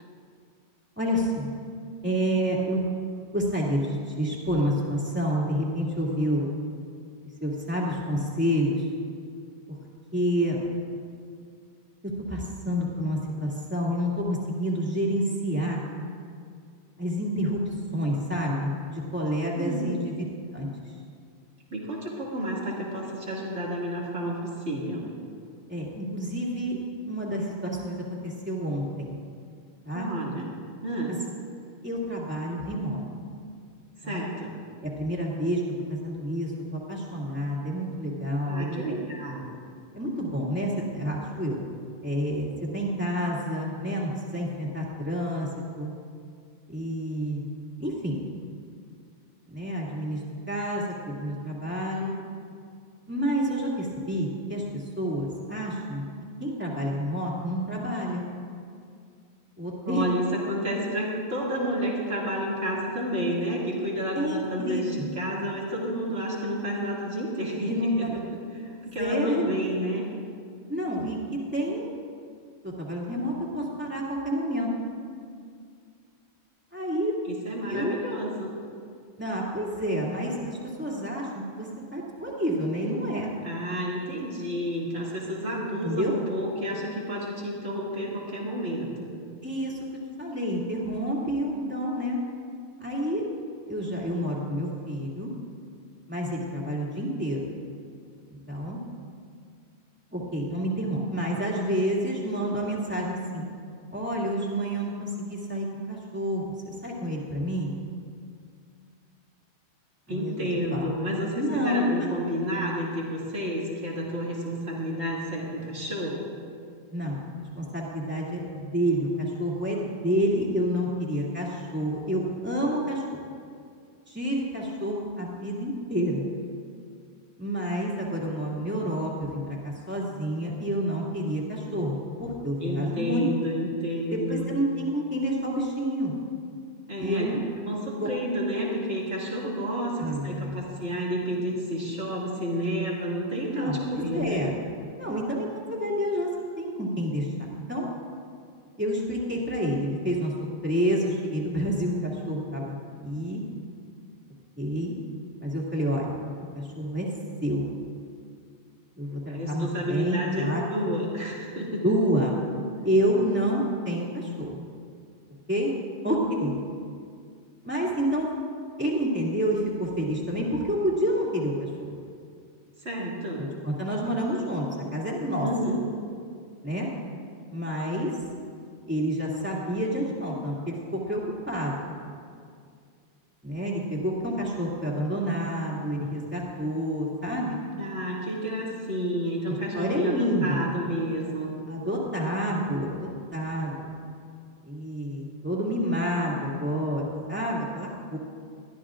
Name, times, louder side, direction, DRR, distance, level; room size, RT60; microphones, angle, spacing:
voice 1, 1.0-1.5 2.0-2.8 3.3-6.5 7.4-8.8 9.7-9.8 10.1-10.6 12.0-15.8 17.0-17.6 17.9-20.0 20.5-20.7 25.7-26.8 27.1-29.1 29.8-30.1 31.1-31.2 31.8-33.0 34.0-34.3 34.8-35.6 35.9-39.0 39.9-41.6 42.0-45.5 45.8-45.9 46.7-47.4 47.8-48.2 49.5-50.2 50.5-52.1 53.1-56.0 56.4-58.3 59.6-60.0 64.1-65.1 67.7-68.1 68.9-69.5 70.7-71.2 71.5-71.9 72.6-74.7 76.7-77.1 77.7-77.9 79.2-83.3 85.8-86.2 89.4-89.8 90.2-92.2 92.8-93.2 93.7-95.3 96.1-97.5 98.5-98.8 100.1-103.4 103.9-107.8 110.1-110.9 111.3-111.9 116.9-123.2 124.1-126.3 127.4-133.3 134.1-136.1 137.0-137.5 140.0-140.7 143.5-144.5 145.0-147.3 147.7-147.9 148.8-150.3 150.6-152.7 153.0-153.4 154.6-154.9 155.4-156.1 156.5-157.1 157.4-157.6 159.0-160.6 161.8-162.3 162.8-164.6 165.5-165.7 166.0-166.5 167.6-168.3 168.8-171.9 173.4-175.5 176.6-176.9 177.5-178.1 178.9-181.9 183.4-187.6 189.5-190.7 191.7-193.9 194.6-198.2, equal, 10° right, -5 dB, 2.4 m, -29 dB
voice 2, 19.5-20.0 21.7-25.0 29.9-30.5 30.8-31.2 34.0-34.5 38.4-39.4 59.8-68.2 68.5-70.0 77.2-78.5 83.4-89.1 110.1-116.3 132.6-134.5 136.9-137.3 137.6-144.5 159.3-161.8 172.8-173.4 175.4-175.8 187.8-191.5, equal, 90° right, -5 dB, 2.8 m, -30 dB
21.5 x 13.5 x 2.5 m, 2.2 s
omnidirectional pair, 1.1 m